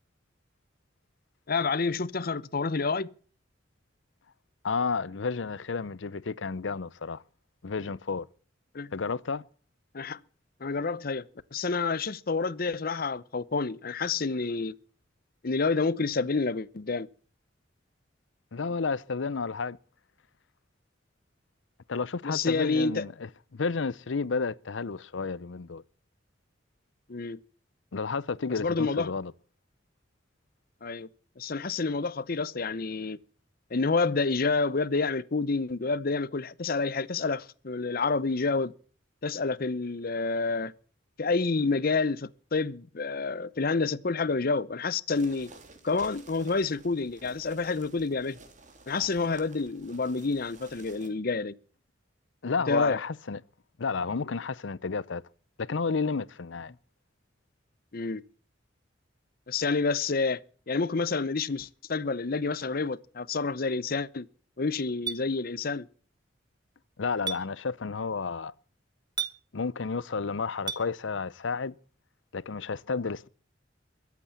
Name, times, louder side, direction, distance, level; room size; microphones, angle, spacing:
voice 1, 1.5-3.1 8.7-8.9 9.9-10.2 10.6-11.2 11.5-14.7 15.4-17.1 22.2-23.0 27.1-27.4 28.5-29.1 30.8-31.1 31.4-33.2 33.7-38.7 39.2-40.7 41.2-45.5 45.8-48.4 48.9-51.5 52.7-53.0 57.9-58.2 59.5-60.4 60.7-64.3 64.6-65.9, left 4 dB, 50° left, 0.8 m, -28 dB
voice 2, 4.6-7.2 7.6-8.3 8.9-9.4 18.5-19.8 21.9-25.8 27.9-29.3 52.4-53.4 53.8-55.2 55.6-56.7 67.0-68.5 69.5-71.7 72.3-73.3, left 4 dB, 85° left, 0.7 m, -31 dB
sound 1, 45.1-51.1, right 3 dB, 40° right, 3.0 m, -52 dB
Chink clink, 65.1-65.2 67.3-67.4 69.2-69.4 70.7-70.8, right 5 dB, 25° right, 1.1 m, -31 dB
22.0 x 8.5 x 7.2 m
head